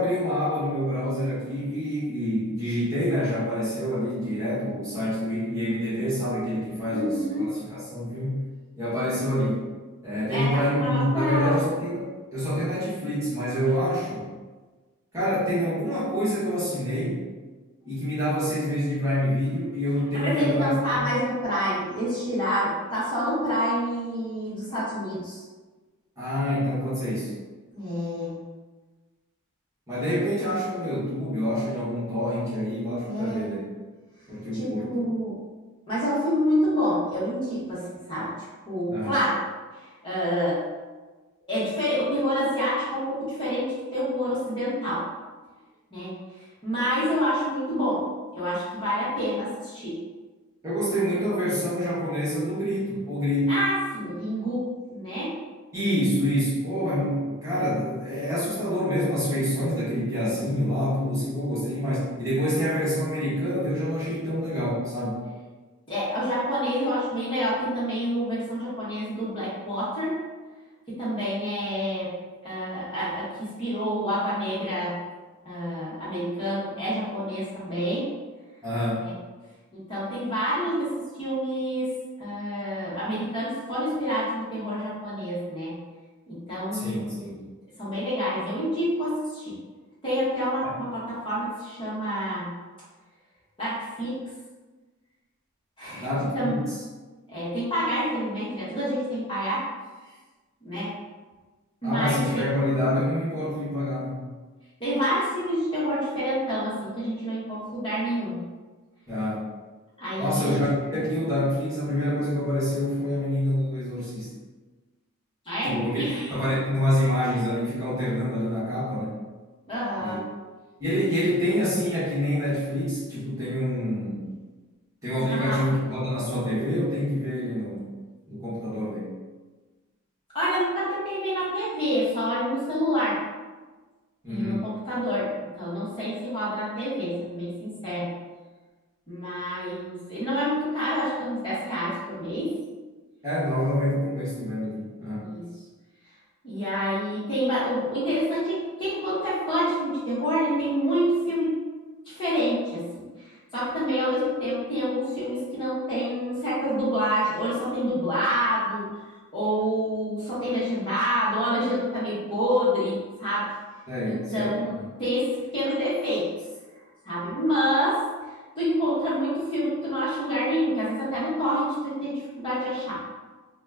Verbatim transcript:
abri uma aba no meu browser aqui e, e digitei, né? Já apareceu ali direto o site do I M D B, sabe? Aquele que faz as Uhum. classificação de filme. E apareceu ali. É, tem É, o Prime Video. Na verdade, eu só nossa. tenho, eu só tenho Netflix, mas eu acho. Cara, tem alguma coisa que eu assinei e que me dava seis meses de Prime Video e eu tenho Mas ele não tá mais no Prime. Eles tiraram. Tá só no Prime dos Estados Unidos. Ah, então pode ser isso. É, Mas de repente eu acho no YouTube, eu acho em algum torrent aí, boto pra ver é, daí. Porque eu curto. tipo. Mas é um filme muito bom. Eu indico, assim, sabe? Tipo, Aham. claro. ah, é diferente. O terror asiático é um pouco diferente do terror ocidental, né? Mas eu acho muito bom. Eu acho que vale a pena assistir. Eu gostei muito da versão japonesa do Grito, o Grito. Ah, sim, o Ringu, né? Isso, isso. Pô, é mu- cara, é é assustador mesmo as feições daquele piazinho lá, tudo assim, pô, gostei demais. E depois tem a versão americana, daí eu já não achei tão legal, sabe? É, o japonês eu acho bem legal. Tem também a versão japonesa do Blackwater, que também é ah, a- a- que inspirou o Água Negra ah, americano, é japonês também, Aham. né? Então tem vários desses filmes ah, americanos que foram inspirados no terror japonês, né? Sim, Então sim. são bem legais. Eu indico assistir. Tem até uma, uma plataforma que se chama Darkflix, que tam, Darkflix? é, tem que pagar, infelizmente, né? Toda a gente tem que pagar, né? Ah, mas se Mas tiver qualidade, eu não me importo de pagar, não. tem vários filmes de terror diferentão, assim, que a gente não encontra em lugar nenhum. Ah. Nossa, eu Aí, já vi aqui o Darkflix, a primeira coisa que apareceu foi a menina do Exorcista. ah, é? Tipo, porque ele fica aparecendo umas imagens ali, fica alternando ali na capa, né? Aham. E, e ele, e ele tem, assim, é que nem Netflix, tipo, tem um, tem um Aham. aplicativo que roda na sua T V, eu tenho que ver ele no, no computador daí. Olha, eu nunca tentei ver na T V, só olho no celular e no Uhum. computador. Então, não sei se roda na T V, sendo bem sincera. Mas ele não é muito caro, acho que é uns dez reais por mês. É, nove e noventa por mês, tô vendo aqui. Aham. Isso. E aí tem. ba- O o interessante é que quem, quando tu é fã de filme de terror, ele tem muito filme diferente, assim. Só que também, ao mesmo tempo, tem alguns filmes que não tem certas dublagens. Ou eles só tem dublado, ou só tem legendado, ou a legenda tá meio podre, sabe? Sei, sei. Então, Aham. tem esses pequenos defeitos, sabe? Mas tu encontra muito filme que tu não acha em lugar nenhum, que às vezes até no torrent tu tem dificuldade de achar.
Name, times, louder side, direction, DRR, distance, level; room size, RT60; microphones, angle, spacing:
voice 1, 0.0-7.2 7.4-8.5 8.8-9.6 10.0-14.3 15.1-17.2 17.8-21.1 26.2-27.3 29.9-33.6 34.3-35.1 38.9-39.2 50.6-53.6 55.7-65.2 78.6-79.1 86.7-87.4 90.6-90.7 95.9-96.6 101.8-104.3 109.1-109.4 110.2-114.3 115.6-119.2 120.0-120.2 120.8-124.3 125.0-127.9 128.3-129.1 134.2-134.7 143.2-145.3 163.9-164.8, equal, 15° right, -11 dB, 1.1 m, -27 dB
voice 2, 6.9-7.5 10.3-11.6 20.1-25.4 27.7-28.3 33.0-33.5 34.5-35.4 35.9-37.8 38.1-38.3 38.7-39.4 40.0-40.6 41.5-45.1 45.9-46.1 46.6-48.0 48.3-50.0 53.5-55.3 65.9-70.2 70.9-72.1 72.4-75.0 75.4-78.1 79.0-79.1 79.7-81.9 82.2-85.7 86.3-87.2 87.8-89.6 90.0-92.5 93.6-94.2 95.8-96.0 96.3-96.6 97.3-99.6 100.6-100.9 101.8-102.5 104.8-108.4 110.0-110.5 115.4-116.3 119.7-120.3 125.3-125.7 130.3-133.2 134.3-135.3 135.6-138.1 139.1-142.6 145.2-145.5 146.4-151.6 152.1-153.3 153.5-158.9 159.3-163.5 164.1-166.3 167.0-168.0 168.6-173.0, equal, 25° left, -10 dB, 1.0 m, -27 dB
2.8 x 2.2 x 3.4 m, 1.3 s
head